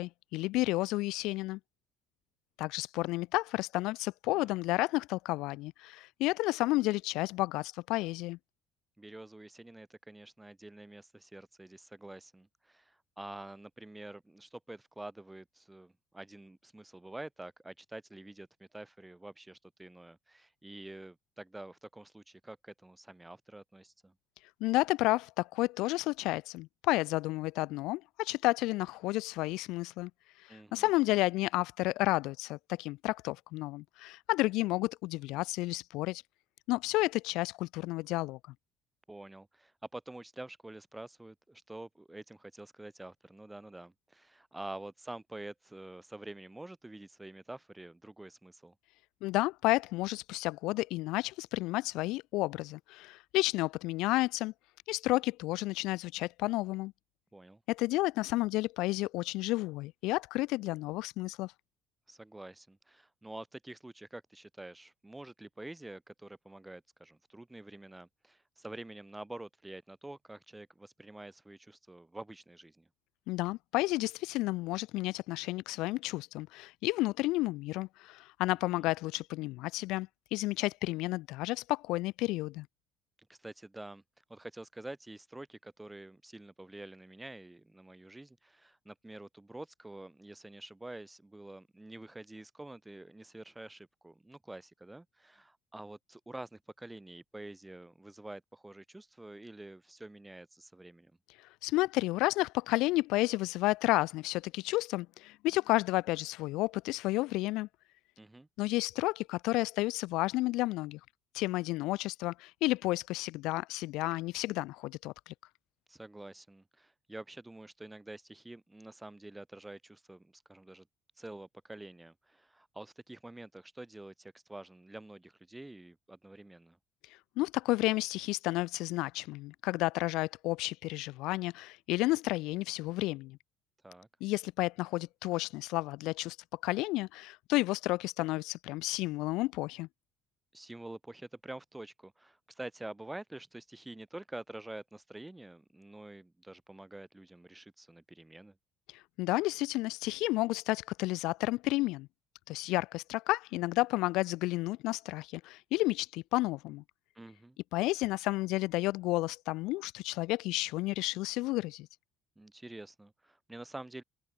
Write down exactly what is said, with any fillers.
или береза у Есенина. Также спорные метафоры становятся поводом для разных толкований, и это на самом деле часть богатства поэзии. Береза у Есенина — это, конечно, отдельное место в сердце, я здесь согласен. А, например, что поэт вкладывает, э, один смысл бывает так, а читатели видят в метафоре вообще что-то иное. И э, тогда в таком случае как к этому сами авторы относятся? Да, ты прав, такое тоже случается. Поэт задумывает одно, а читатели находят свои смыслы. На Мгм. самом деле одни авторы радуются таким трактовкам новым, а другие могут удивляться или спорить. Но все это часть культурного диалога. Понял. А потом учителя в школе спрашивают, что этим хотел сказать автор. Ну да, ну да. А вот сам поэт э, со временем может увидеть в своей метафоре другой смысл? Да, поэт может спустя годы иначе воспринимать свои образы. Личный опыт меняется, и строки тоже начинают звучать по-новому. Понял. Это делает на самом деле поэзию очень живой и открытой для новых смыслов. Согласен. Ну а в таких случаях, как ты считаешь, может ли поэзия, которая помогает, скажем, в трудные времена, со временем наоборот влиять на то, как человек воспринимает свои чувства в обычной жизни? Да, поэзия действительно может менять отношение к своим чувствам и внутреннему миру. Она помогает лучше понимать себя и замечать перемены даже в спокойные периоды. Кстати, да, вот хотел сказать, есть строки, которые сильно повлияли на меня и на мою жизнь. Например, вот у Бродского, если я не ошибаюсь, было «Не выходи из комнаты, не совершай ошибку». Ну, классика, да? А вот у разных поколений поэзия вызывает похожие чувства или все меняется со временем? Смотри, у разных поколений поэзия вызывает разные все-таки чувства, ведь у каждого, опять же, свой опыт и свое время. Мгм. Но есть строки, которые остаются важными для многих. Тема одиночества или поиска всегда себя не всегда находит отклик. Согласен. Я вообще думаю, что иногда стихи на самом деле отражают чувства, скажем, даже целого поколения. А вот в таких моментах что делает текст важным для многих людей и одновременно? Ну, в такое время стихи становятся значимыми, когда отражают общие переживания или настроение всего времени. Так. И если поэт находит точные слова для чувства поколения, то его строки становятся прям символом эпохи. Символ эпохи — это прям в точку. Кстати, а бывает ли, что стихи не только отражают настроение, но и даже помогают людям решиться на перемены? Да, действительно, стихи могут стать катализатором перемен. То есть яркая строка иногда помогает взглянуть на страхи или мечты по-новому. Мгм. И поэзия на самом деле дает голос тому, что человек еще не решился выразить. Интересно. Мне на самом деле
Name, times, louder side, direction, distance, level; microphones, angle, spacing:
voice 1, 0.0-1.6 2.6-8.4 24.6-30.1 30.5-36.2 36.7-38.4 49.2-54.5 54.9-56.9 57.7-61.5 73.3-82.7 101.6-107.7 108.6-111.0 111.3-115.3 127.4-133.4 134.2-136.4 136.6-139.9 148.9-152.1 152.5-156.8 157.7-161.9, left 20 dB, 85° left, 0.3 m, -31 dB
voice 2, 9.0-24.1 30.5-30.9 39.1-48.7 57.3-57.6 62.1-72.9 78.6-78.9 83.3-84.0 84.3-101.1 108.2-108.5 115.9-120.9 121.2-126.8 133.8-134.1 140.5-148.6 157.1-157.6 162.4-164.0, right 2 dB, 10° right, 2.8 m, -48 dB
cardioid pair, 150°, 0 cm